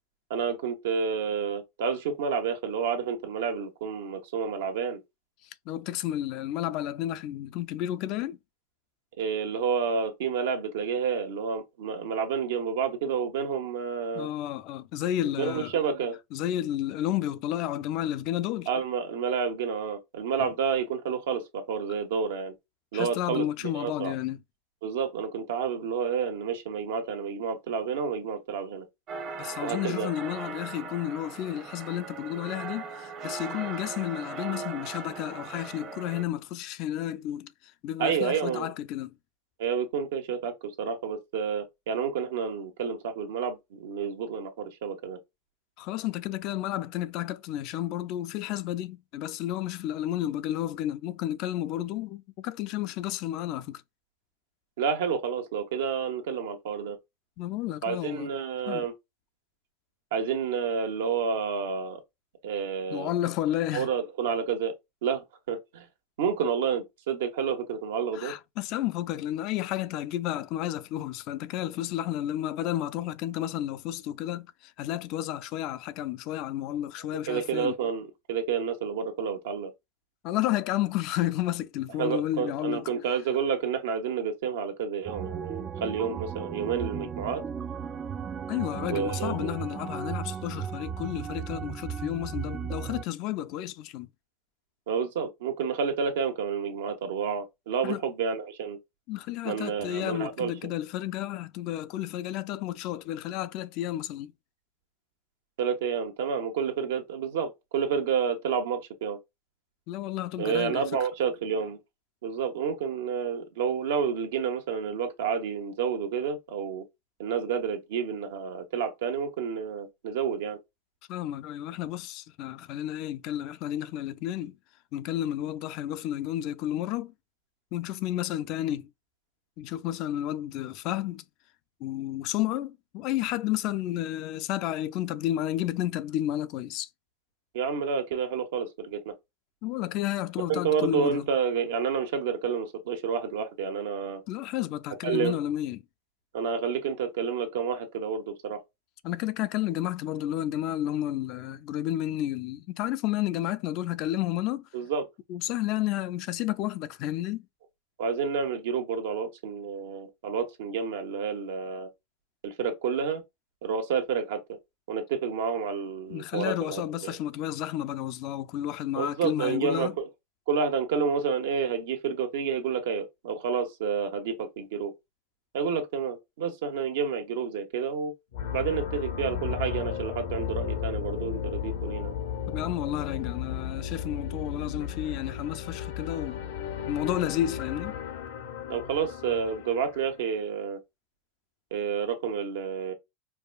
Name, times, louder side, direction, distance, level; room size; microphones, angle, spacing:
voice 1, 0.3-5.0 9.2-14.3 15.4-16.2 18.7-22.5 22.9-23.4 23.7-24.2 24.8-28.8 29.6-30.1 38.0-38.7 39.6-45.2 54.8-57.0 57.8-58.9 60.1-62.0 62.4-63.3 63.7-64.7 65.0-65.2 65.5-65.8 66.2-68.3 77.3-79.7 82.0-87.4 88.9-89.6 94.9-98.8 99.4-100.7 105.6-109.2 110.4-111.8 112.2-116.8 117.2-120.6 137.5-139.1 140.5-144.2 145.0-145.4 146.3-148.6 154.7-155.0 158.0-161.9 162.4-163.2 163.6-164.4 164.9-167.2 168.9-170.0 170.5-174.9 175.5-178.1 178.5-182.2 188.7-190.8 191.7-192.9, right 6 dB, 80° right, 1.1 m, -29 dB
voice 2, 5.7-8.4 14.1-15.7 16.3-18.7 20.4-20.5 22.9-24.4 29.4-39.1 45.8-53.8 57.4-58.3 58.7-58.9 62.9-63.9 68.1-77.7 80.2-82.9 88.5-94.1 97.8-98.0 99.1-104.3 109.9-110.8 121.1-124.6 124.9-127.1 127.7-128.9 129.6-131.2 131.8-136.9 139.6-141.3 144.3-145.8 149.0-154.7 155.3-157.5 166.1-169.9 182.5-186.4 186.9-188.0, left 13 dB, 55° left, 0.4 m, -31 dB
sound 1, 29.1-36.2, right 5 dB, 40° right, 0.9 m, -39 dB
sound 2, 85.1-93.0, right 7 dB, 25° right, 0.3 m, -35 dB
sound 3, 178.3-190.3, left 9 dB, 75° left, 0.7 m, -34 dB
4.6 x 2.3 x 2.4 m
supercardioid pair, 115°, 0 cm